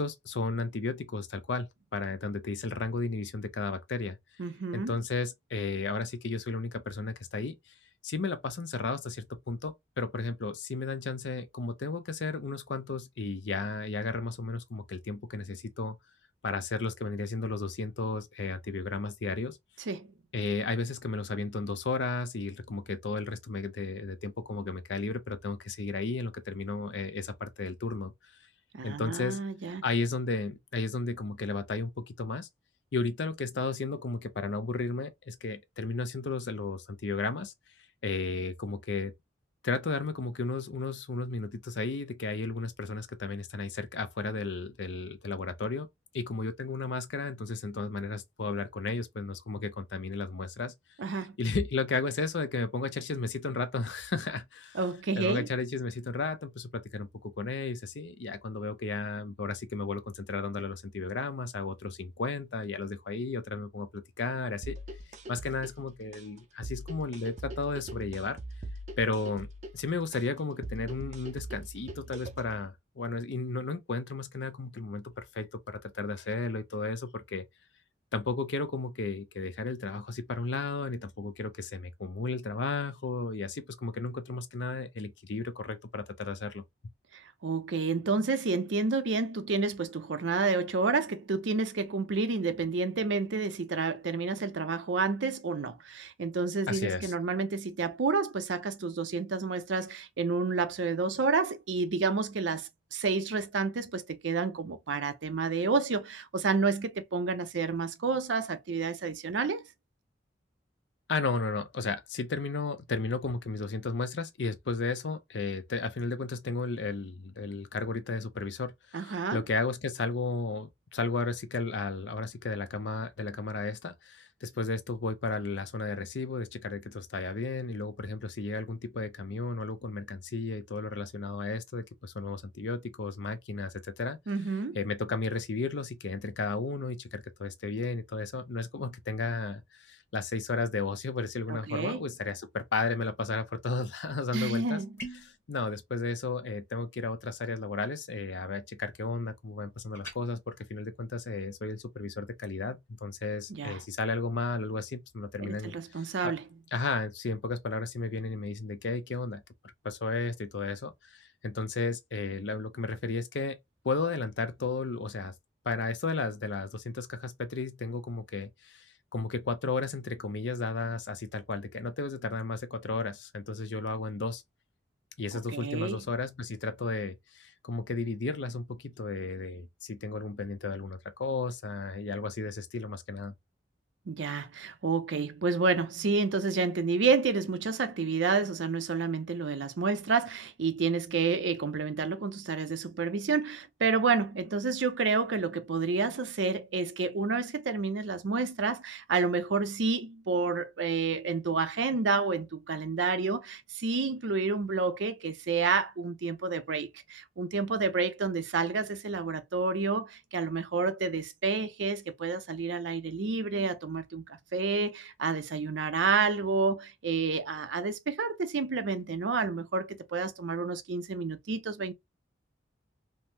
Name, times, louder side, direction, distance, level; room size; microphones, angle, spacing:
voice 1, 0.0-4.2 4.7-7.5 8.0-16.0 16.4-19.6 20.3-28.1 28.8-29.4 29.8-32.5 32.9-37.5 38.0-39.1 39.6-45.9 46.1-50.7 51.4-54.8 55.2-64.8 65.3-68.4 69.0-69.5 69.7-77.4 78.1-86.6 96.7-97.1 111.1-134.2 134.7-139.6 139.9-144.8 145.5-156.3 156.7-159.4 159.8-163.6 163.8-165.3 165.6-168.9 169.1-174.4 175.2-183.3, left 3 dB, 75° left, 0.6 m, -34 dB
voice 2, 4.4-4.9 19.9-20.1 28.7-29.8 51.0-51.3 54.7-55.5 87.1-109.7 118.9-119.4 134.3-134.8 141.5-142.0 144.3-144.9 153.5-153.8 155.4-156.4 175.5-176.0 184.1-221.9, right 4 dB, 90° right, 0.6 m, -29 dB
sound 1, 64.6-72.6, right 1 dB, 40° right, 0.4 m, -42 dB
sound 2, 145.0-145.4 149.9-150.2, right 1 dB, 15° left, 1.0 m, -41 dB
3.4 x 2.1 x 2.7 m
head